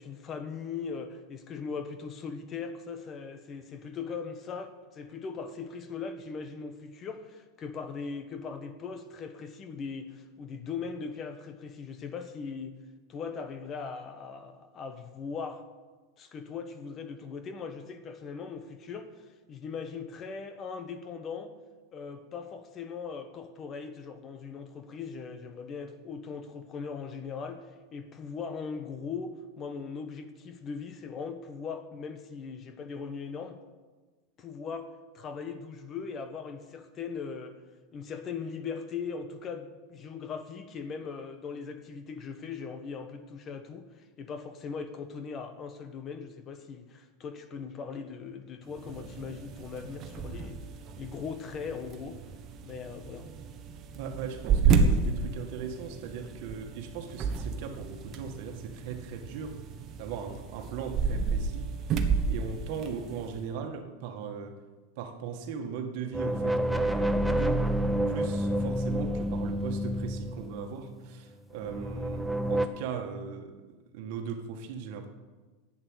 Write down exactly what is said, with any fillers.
une famille? euh, Est-ce que je me vois plutôt solitaire? Ça, ça- c'est c'est plutôt comme ça. C'est plutôt par ces prismes-là que j'imagine mon futur que par des, que par des postes très précis ou des, ou des domaines de carrière très précis. Je sais pas si toi, tu arriverais à, à, à voir ce que toi, tu voudrais de ton côté. Moi, je sais que personnellement, mon futur, je l'imagine très indépendant, euh, pas forcément euh, corporate, genre dans une entreprise. J'ai- J'aimerais bien être auto-entrepreneur en général et pouvoir en gros, moi mon objectif de vie c'est vraiment de pouvoir, même si j'ai pas des revenus énormes, pouvoir travailler d'où je veux et avoir une certaine, euh, une certaine liberté, en tout cas géographique et même euh, dans les activités que je fais, j'ai envie un peu de toucher à tout et pas forcément être cantonné à un seul domaine. Je sais pas si toi tu peux nous parler de, de toi, comment tu imagines ton avenir sur les, les gros traits en gros. Mais euh, voilà. Ah, ouais, je pense que c'est des trucs intéressants, c'est-à-dire que, et je pense que c'est c'est le cas pour beaucoup de gens, c'est-à-dire que c'est très très dur d'avoir un, un plan très précis, et on tend au- en général par, euh, par penser au mode de vie en fait, plus forcément que par le poste précis qu'on veut avoir. Euh, en tout cas, euh, nos deux profils, j'ai l'impression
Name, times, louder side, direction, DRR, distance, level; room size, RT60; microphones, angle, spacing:
voice 1, 0.0-12.8 13.1-15.6 16.2-21.5 21.9-27.6 27.9-33.6 34.4-37.6 37.9-50.6 51.0-52.2 52.6-53.3, left 5 dB, 30° left, 9 dB, 1.1 m, -39 dB
sound 1, 48.7-63.5, right 5 dB, 35° right, 1.3 m, -31 dB
voice 2, 53.9-59.6 60.0-64.6 65.0-67.6 68.1-75.1, right 6 dB, 60° right, 5 dB, 1.8 m, -39 dB
sound 2, 66.1-71.1 71.6-72.7, right 1 dB, ahead, 0.7 m, -29 dB
11.0 x 8.9 x 8.1 m, 1.3 s
supercardioid pair, 135°, 0 cm